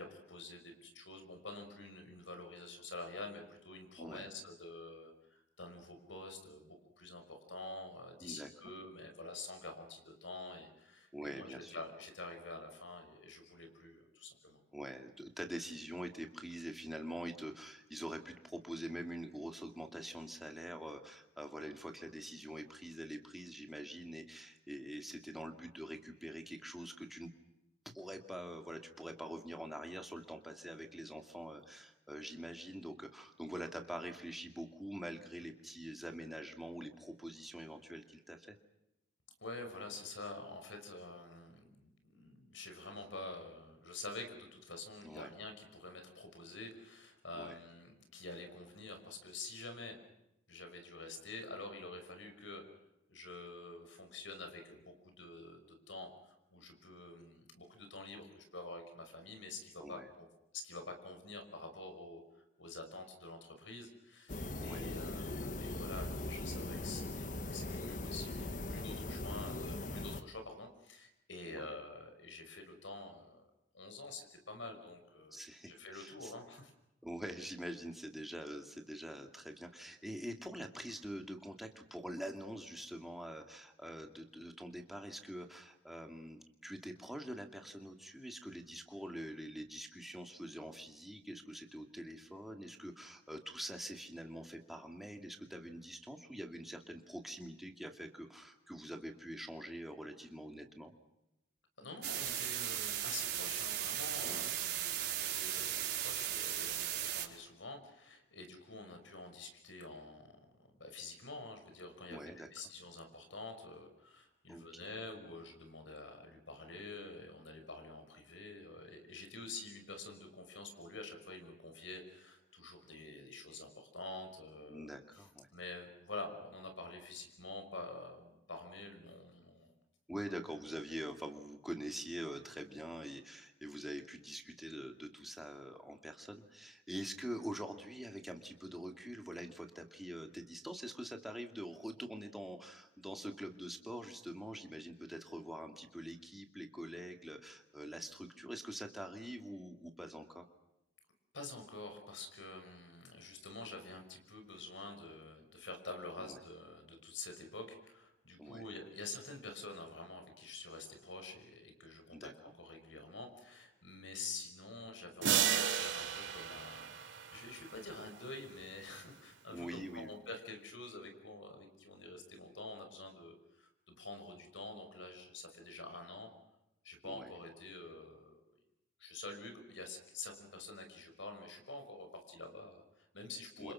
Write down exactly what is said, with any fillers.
à proposer des petites choses, bon pas non plus une une valorisation salariale, mais plutôt une Ouais. promesse de d'un nouveau poste, heu, beaucoup plus important, heu, d'ici D'accord. peu, mais voilà, sans garantie de temps et et Ouais, moi bien j'étais sûr. j'étais arrivé à la fin et et je voulais plus, heu, tout simplement. Ouais, t ta décision était prise et finalement ils te ils auraient pu te proposer même une grosse augmentation de salaire, heu heu, voilà, une fois que la décision est prise, elle est prise, j'imagine et et et c'était dans le but de récupérer quelque chose que tu ne pourrais pas, heu, voilà, tu pourrais pas revenir en arrière sur le temps passé avec les enfants, heu heu, j'imagine donc heu, donc voilà, tu as pas réfléchi beaucoup malgré les petits aménagements ou les propositions éventuelles qu'il t'a fait? Ouais, voilà, c'est ça. En fait, hem, j'ai vraiment pas, heu, je savais que de toute façon, il y a Ouais, rien qui pourrait m'être proposé, ouais, hem, qui allait convenir parce que si jamais j'avais dû rester, alors il aurait fallu que je fonctionne avec beaucoup de de temps où je peux, hem, beaucoup de temps libre que je peux avoir avec ma famille, mais ce qui va pas ouais, conv ce qui va pas convenir par rapport aux aux attentes de l'entreprise ouais, et heu et voilà, je savais que c'était que c'était plus possible. Il y avait plus d'autres choix, heu, plus d'autres choix, pardon et ouais. heu et j'ai fait le temps, heu, onze ans, c'était pas mal donc heu, j'ai C'est j'ai fait le tour, hein. Ouais, j'imagine, c'est déjà, heu, c'est déjà, très bien et et pour la prise de de contact ou pour l'annonce justement, heu heu, de de ton départ, est-ce que, hem, tu étais proche de la personne au-dessus? Est-ce que les discours, les les les discussions se faisaient en physique? Est-ce que c'était au téléphone? Est-ce que, heu, tout ça s'est finalement fait par mail? Est-ce que tu avais une distance ou il y avait une certaine proximité qui a fait que que vous avez pu échanger, heu, relativement honnêtement? Ah non, non, on était, heu, assez proches, hein, vraiment, Ouais, heu, on était, heu, très proches et et on se parlait souvent et du coup, on a pu en discuter en bah, physiquement, hein. Je veux dire, quand il y ouais, avait des d'accord. décisions importantes, heu, il OK. venait ou heu, je demandais à à lui parler, heu et on allait parler en privé, heu et et j'étais aussi une personne de confiance pour lui. À chaque fois, il me confiait toujours des des choses importantes, heu, D'accord, ouais. mais voilà, on en a parlé physiquement, pas par mail, non, non, non. Ouais, d'accord, vous aviez, enfin, vous vous connaissiez, heu, très bien et et vous avez pu discuter de de tout ça, heu, en personne et est-ce qu'aujourd'hui, avec un petit peu de recul, voilà, une fois que tu as pris, heu, tes distances, est-ce que ça t'arrive de retourner dans dans ce club de sport justement? J'imagine peut-être revoir un petit peu l'équipe, les collègues, le heu, la structure. Est-ce que ça t'arrive ou ou pas encore? Pas encore parce que, hem, justement, j'avais un petit peu besoin de de faire table rase Ouais, de de toute cette époque. Du ouais, coup, il y a il y a certaines personnes, hein, vraiment avec qui je suis resté proche et et que je contacte d'accord. encore régulièrement. Mais sinon, j'avais envie de faire un peu comme un je vais je vais pas dire un deuil, mais un peu comme Oui, quand oui, on perd quelque chose avec quoi on avec qui on est resté longtemps. On a besoin de de prendre du temps. Donc là, j ça fait déjà un an. J'ai pas ouais. encore été, heu je salue, il y a c certaines personnes à qui je parle, mais je suis pas encore reparti là-bas, même si je pourrais.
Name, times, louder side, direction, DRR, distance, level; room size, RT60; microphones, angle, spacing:
voice 1, 0.0-14.6 39.4-50.0 50.5-52.6 53.1-62.2 62.6-73.4 73.7-75.4 75.7-76.7 101.8-110.4 110.8-125.3 125.5-129.7 151.3-176.3 176.8-178.6 179.0-183.7, left 2 dB, 85° left, 6 dB, 5.7 m, -48 dB
voice 2, 4.0-4.3 8.2-8.5 11.1-11.7 14.7-27.3 27.9-38.5 45.0-45.3 47.3-47.6 59.8-60.1 64.6-64.8 71.5-71.7 75.3-76.3 77.0-100.9 104.2-104.5 112.1-112.5 114.5-114.6 124.7-125.5 130.1-150.5 156.2-156.4 158.4-158.7 162.1-162.3 169.5-170.1 177.0-177.3 183.6-183.7, equal, ahead, 3 dB, 2.5 m, -45 dB
sound 1, 64.3-70.2, left 2 dB, 45° left, 1.4 m, -40 dB
sound 2, 102.0-107.3, right 11 dB, 55° right, 4.6 m, -37 dB
sound 3, 165.2-167.7, right 8 dB, 80° right, 2.8 m, -34 dB
29.5 x 27.0 x 6.3 m, 0.89 s
head